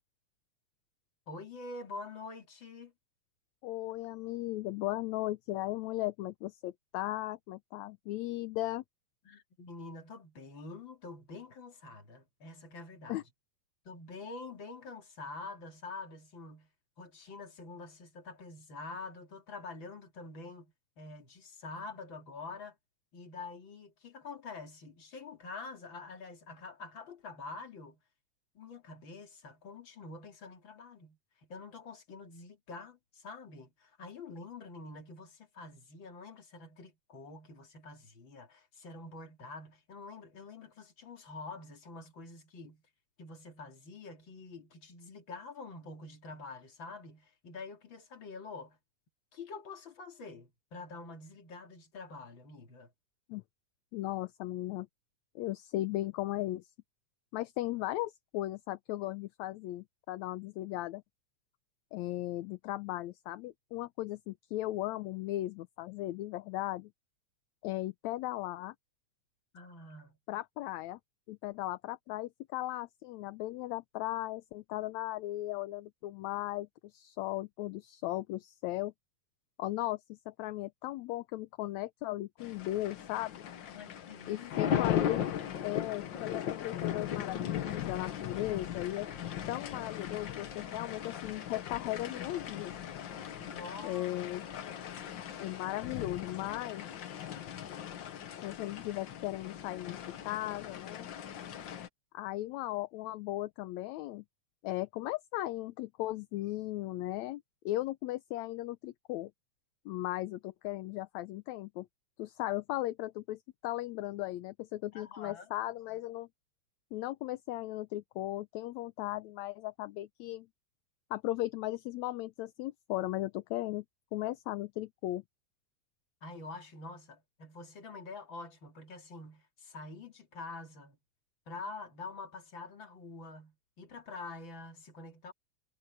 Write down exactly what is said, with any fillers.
Oiê, boa noite. Oi, amiga, boa noite. E aí, mulher, como é que você tá? Como é que tá a vida? Menina, tô bem, tô bem cansada. Essa que é a verdade. Tô bem, bem cansada, sabe? Assim, rotina segunda a sexta tá pesado. Tô trabalhando também é, de sábado agora. E daí, o que que acontece? Chego em casa, a- aliás, aca- acaba o trabalho. Minha cabeça continua pensando em trabalho. Eu não tô conseguindo desligar, sabe? Aí eu lembro, menina, que você fazia, não lembro se era tricô que você fazia, se era um bordado. Eu não lembro, eu lembro que você tinha uns hobbies, assim, umas coisas que, que você fazia que, que te desligavam um pouco de trabalho, sabe? E daí eu queria saber, Elô, o que que eu posso fazer para dar uma desligada de trabalho, amiga? Nossa, menina, eu sei bem como é isso. Mas tem várias coisas, sabe, que eu gosto de fazer para dar uma desligada é, de trabalho, sabe? Uma coisa assim que eu amo mesmo fazer, de verdade, é ir pedalar Ah, pra praia. Ir pedalar pra praia e ficar lá assim, na beirinha da praia, sentada na areia, olhando pro mar, pro sol, pôr do sol, pro céu. Oh, nossa, isso para mim é tão bom que eu me conecto ali com Deus, sabe? ai, que E fico ali, é, fico ali aproveitando as maravilhas da natureza, e é tão maravilhoso, você realmente assim recarrega as energias. É, é maravilhoso, mas se você não estiver querendo sair muito de casa, né? Aí uma, ó- uma boa também é começar aí um tricôzinho, né? Eu não comecei ainda no tricô, mas eu tô querendo já faz um tempo. Tu sabe, eu falei pra tu, por isso que tu tá lembrando aí, né? Pensou que eu tinha aham. começado, mas eu não, não comecei ainda no tricô. Tenho vontade, mas acabei que aproveito mais esses momentos assim fora, mas eu tô querendo começar no tricô. Ah, eu acho, nossa, é- você deu uma ideia ótima, porque assim, sair de casa pra dar uma passeada na rua, ir pra praia, se conectar.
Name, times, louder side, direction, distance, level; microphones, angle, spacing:
voice 1, 1.3-2.9 9.2-13.2 13.8-16.7 17.0-22.8 23.1-28.0 28.5-42.8 43.2-48.8 49.3-52.9 69.5-70.2 83.7-85.0 93.4-94.1 114.9-115.5 126.2-131.0 131.5-135.3, left 3 dB, 40° left, 3.2 m, -46 dB
voice 2, 3.6-8.8 13.1-13.2 53.3-53.4 53.9-54.9 55.4-56.7 57.3-61.0 61.9-66.9 67.6-68.8 70.3-71.0 71.3-78.9 79.6-83.5 84.3-85.2 85.6-89.1 89.5-92.7 93.8-94.4 95.4-96.9 98.4-101.1 102.1-104.2 104.6-109.3 109.9-111.9 112.2-116.3 116.9-120.5 121.1-123.9 124.1-125.2, left 16 dB, 75° left, 1.9 m, -37 dB
sound 1, 82.4-101.9, left 10 dB, 60° left, 1.3 m, -38 dB
omnidirectional pair, 3.4 m